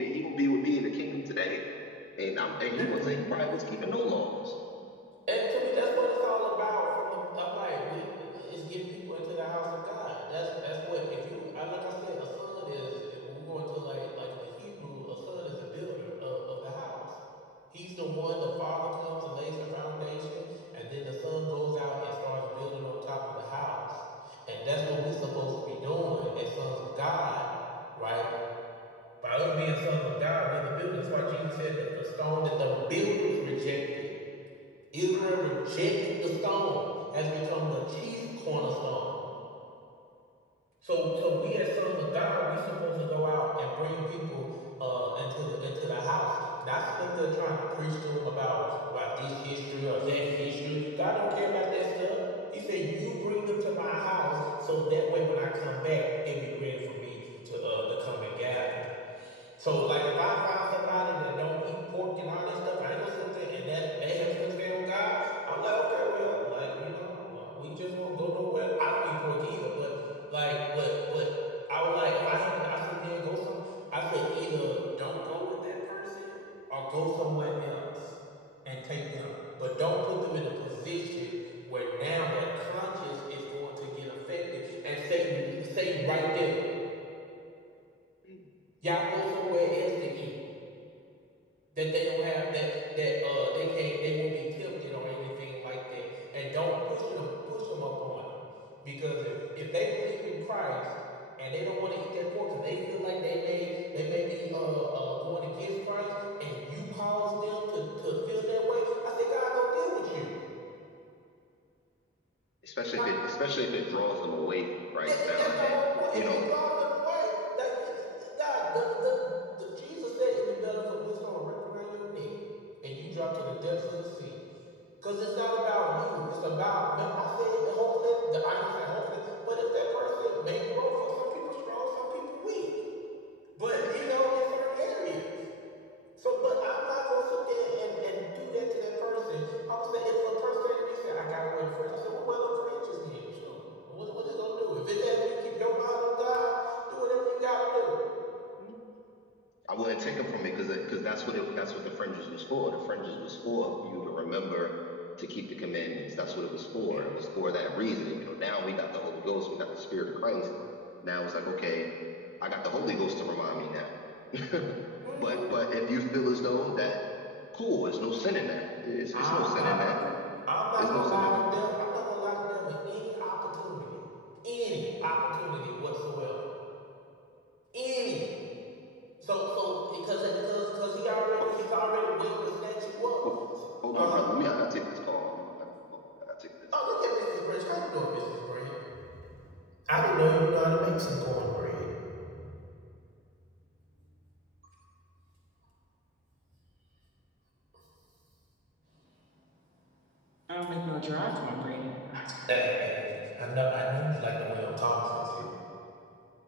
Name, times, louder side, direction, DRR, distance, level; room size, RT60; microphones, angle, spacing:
voice 1, 0.0-1.6 2.2-4.6 35.1-35.3 88.3-88.4 112.6-115.8 116.1-116.5 122.9-123.3 133.8-133.9 148.6-148.7 149.7-154.7 155.2-160.5 161.0-161.9 162.4-163.9 164.3-164.7 165.2-167.0 167.5-170.0 170.8-171.4 183.8-186.7, left 2 dB, 75° left, 1 dB, 1.5 m, -32 dB
voice 2, 5.3-17.1 17.7-20.4 20.7-24.0 24.3-27.5 28.0-28.3 29.2-34.1 34.9-39.2 40.8-44.5 44.8-52.2 52.5-57.2 57.4-58.8 59.2-69.9 70.3-71.3 71.7-73.6 73.9-76.4 76.7-78.1 78.7-79.3 79.6-81.4 81.7-86.7 88.8-90.3 91.8-92.7 93.0-96.1 96.3-98.3 98.8-100.9 101.4-106.1 106.4-110.4 113.0-113.1 115.1-119.3 119.6-122.3 122.8-124.3 125.0-129.2 129.5-132.7 133.6-135.2 136.2-139.4 139.7-146.5 146.9-148.0 156.9-157.0 165.0-165.5 169.1-170.1 170.5-174.0 174.4-176.5 177.7-178.3 179.2-183.2 184.0-184.2 186.7-188.7 189.9-191.9 202.1-205.4, equal, 45° right, -3 dB, 4.0 m, -31 dB
voice 3, 200.5-202.0, equal, 80° right, -2 dB, 2.7 m, -34 dB
14.5 x 8.0 x 9.5 m, 2.5 s
head